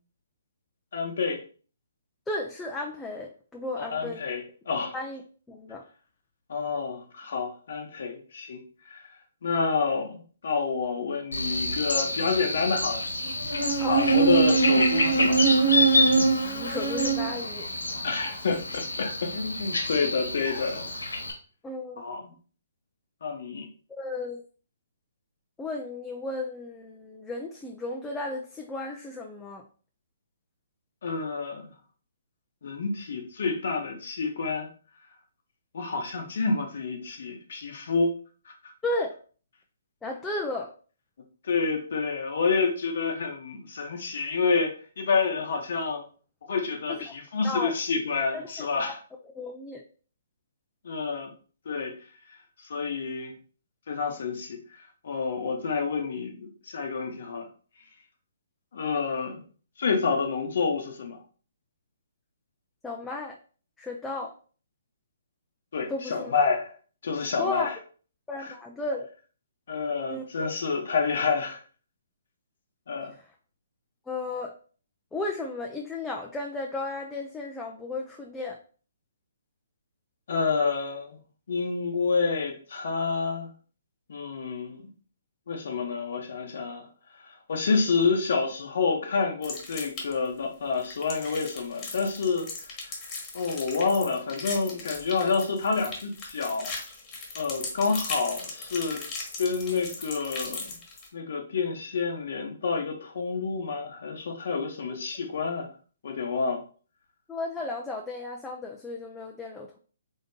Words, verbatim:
安倍。对，是安培，不过安安倍培哦。翻译成的。哦，好，安培，行。那到我问你一个比较简单的，好了。法国的首都是什么？法国首都是巴黎。对的，对的。嗯，好，到你。问问你问人体中最大的器官是什么？呃，人体最大的器官，我好像见过这一题，皮肤。对，答对了。对对，我也觉得很神奇，因为一般人好像不会觉得皮肤是个要器官，是吧？不容易。嗯，对，所以非常神奇。哦，我再问你下一个问题好了。呃，最早的农作物是什么？小麦、水稻对，都不是吗？小麦，就是小哇，麦。突然答对了。呃，嗯，真是太厉害了。呃，呃，为什么一只鸟站在高压电线上不会触电？呃，因为它，嗯，为什么呢？我想想啊，我其实小时候看过这个的呃《十万个为什么》，但是哦我忘了，反正感觉好像是它两只脚，呃，刚好是跟那个那个电线连到一个通路吗？还是说它有个什么器官啊？我有点忘了。因为它两脚电压相等，所以就没有电流通。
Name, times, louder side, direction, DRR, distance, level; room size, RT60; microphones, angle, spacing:
voice 1, 0.9-1.4 3.8-4.9 6.5-9.1 9.4-13.0 13.9-15.4 18.0-20.9 22.0-22.3 23.2-23.7 31.0-31.7 32.6-34.7 35.7-38.1 38.5-38.7 41.4-46.0 46.5-49.0 50.8-51.3 51.7-51.9 52.6-53.3 53.9-57.5 58.7-59.4 59.8-61.2 65.7-66.7 67.0-67.8 68.4-68.5 69.7-71.6 72.9-73.1 80.3-81.2 81.5-83.5 84.1-84.9 85.5-86.8 87.1-92.5 92.8-92.9 93.3-96.7 97.4-99.0 99.4-100.8 101.1-105.7 106.0-106.6, left 4 dB, 65° left, 2 dB, 0.8 m, -28 dB
voice 2, 2.3-4.2 4.9-5.2 5.5-5.8 13.8-14.0 16.4-17.7 21.6-22.0 23.9-24.4 25.6-29.6 38.8-39.1 40.0-40.7 46.9-47.1 47.4-47.7 48.3-49.0 49.4-49.8 62.8-63.4 63.8-64.3 65.9-66.3 67.4-67.8 68.3-69.1 70.1-70.2 73.1-73.3 74.1-74.5 75.1-78.6 107.3-109.8, left 2 dB, 10° left, -1 dB, 0.5 m, -34 dB
Buzz, 11.3-21.3, right 2 dB, 90° left, 1.2 m, -25 dB
sound 1, 89.4-90.3 90.7-101.1, left 3 dB, 25° left, 1.4 m, -38 dB
3.6 x 3.6 x 2.7 m, 0.40 s
hypercardioid pair, 140°, 0 cm